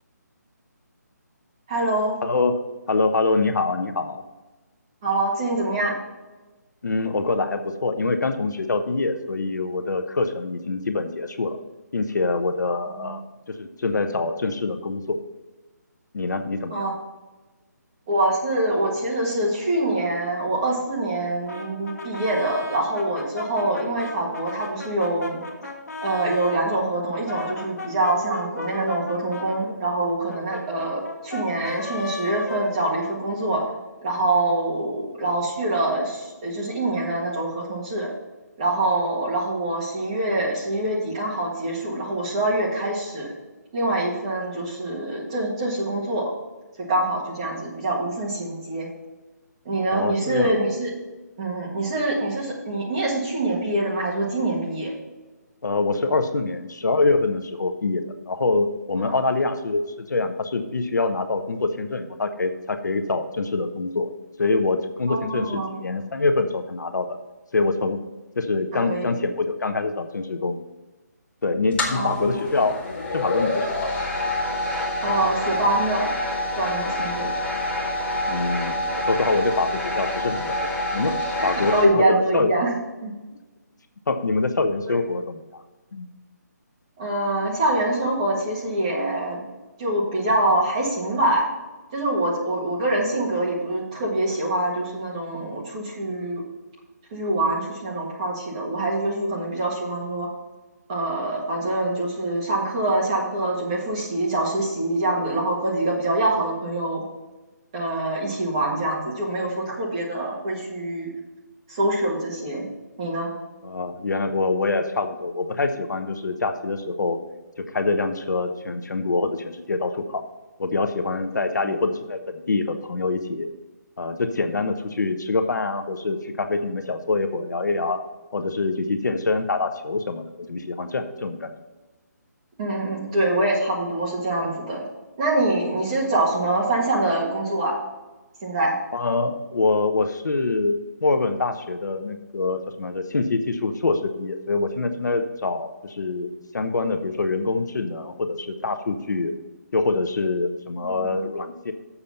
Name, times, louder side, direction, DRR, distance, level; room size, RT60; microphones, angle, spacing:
voice 1, 1.7-2.1 5.0-5.9 13.0-13.2 16.7-16.9 18.1-25.4 26.0-33.6 34.0-38.1 38.6-43.3 43.7-46.3 46.9-48.9 49.6-50.9 51.4-54.9 59.1-59.2 65.1-65.8 68.8-69.1 71.9-72.4 75.0-76.1 76.6-77.3 81.4-82.7 83.0-83.1 84.8-84.9 87.0-89.4 89.8-91.5 91.9-96.4 97.1-100.3 100.9-107.0 107.7-111.1 111.7-112.7 113.0-113.3 132.6-134.8 135.2-137.8 138.4-138.7 150.8-151.3, right 1 dB, 20° right, -4 dB, 1.6 m, -25 dB
voice 2, 2.2-2.6 2.9-4.2 6.8-11.6 11.9-13.2 13.5-15.2 16.1-16.9 49.9-50.5 55.6-64.1 64.4-67.2 67.5-68.0 68.4-70.6 71.4-72.8 73.1-73.9 78.3-81.1 81.4-82.5 84.1-85.6 85.9-86.1 113.6-117.2 117.7-120.2 120.6-123.5 124.0-128.0 128.3-131.5 138.9-149.3 149.7-151.7, left 3 dB, 75° left, 8 dB, 0.9 m, -25 dB
Brass instrument, 21.5-26.6 27.1-33.4, left 2 dB, 60° left, 1.7 m, -35 dB
sound 1, 71.7-81.9, left 1 dB, 35° left, 1.7 m, -27 dB
7.1 x 6.7 x 5.7 m, 1.2 s
hypercardioid pair, 175°, 10 cm